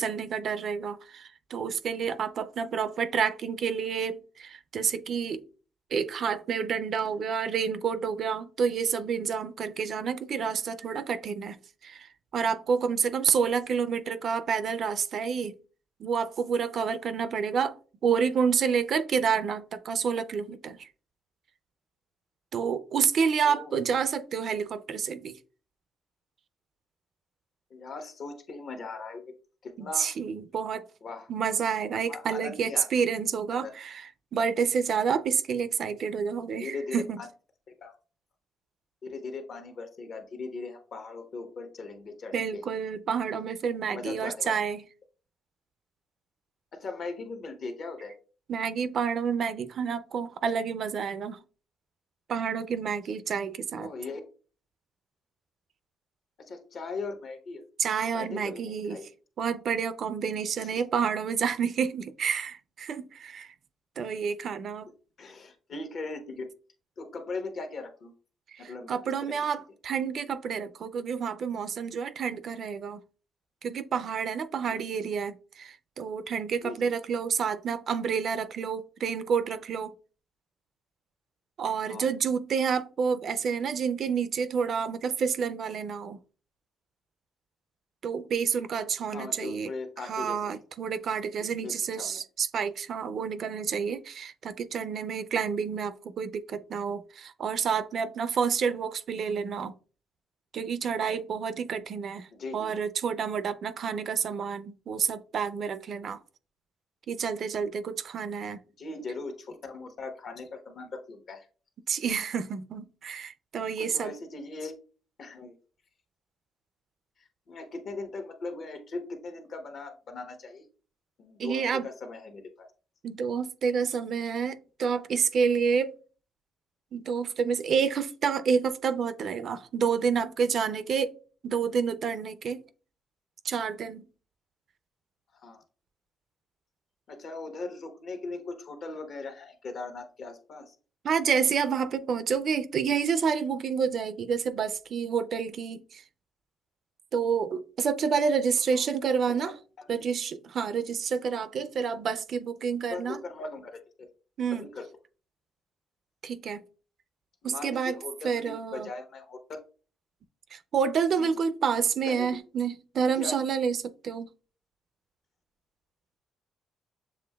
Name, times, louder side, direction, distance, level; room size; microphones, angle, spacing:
voice 1, 0.0-5.4 5.9-15.5 16.0-17.8 18.0-20.9 22.5-25.3 29.8-30.8 31.3-37.2 42.3-44.8 48.5-51.4 52.3-53.9 57.8-59.0 59.4-63.5 64.0-64.9 68.5-73.0 73.6-79.9 81.6-86.2 88.0-89.7 90.0-99.7 100.5-102.3 102.5-106.2 107.1-108.6 111.9-114.1 121.4-121.9 123.0-126.0 126.9-131.2 131.4-132.6 133.4-134.1 141.0-146.0 147.1-149.5 149.9-153.2 154.4-154.7 156.2-156.6 157.4-158.0 158.2-158.9 160.5-164.3, right 6 dB, 60° right, 0.4 m, -29 dB
voice 2, 27.7-29.3 29.6-30.1 31.0-31.3 32.1-32.9 33.5-33.8 36.5-37.3 37.8-37.9 39.0-42.6 43.9-44.5 46.7-48.2 53.8-54.2 56.4-57.6 58.1-59.1 60.6-60.7 65.2-66.5 67.0-68.1 68.6-69.3 74.7-74.9 76.6-76.9 81.9-82.1 83.2-83.3 89.1-90.6 91.4-92.2 102.3-102.7 108.8-111.5 113.8-114.8 115.2-115.6 117.2-120.7 121.2-122.7 135.3-135.6 137.1-140.7 148.7-148.8 149.8-149.9 152.9-154.1 154.5-154.9 157.4-159.6 161.2-161.4 162.0-162.4 163.2-163.3, left 3 dB, 60° left, 1.0 m, -39 dB
7.0 x 2.8 x 2.2 m
cardioid pair, 90°, 0 cm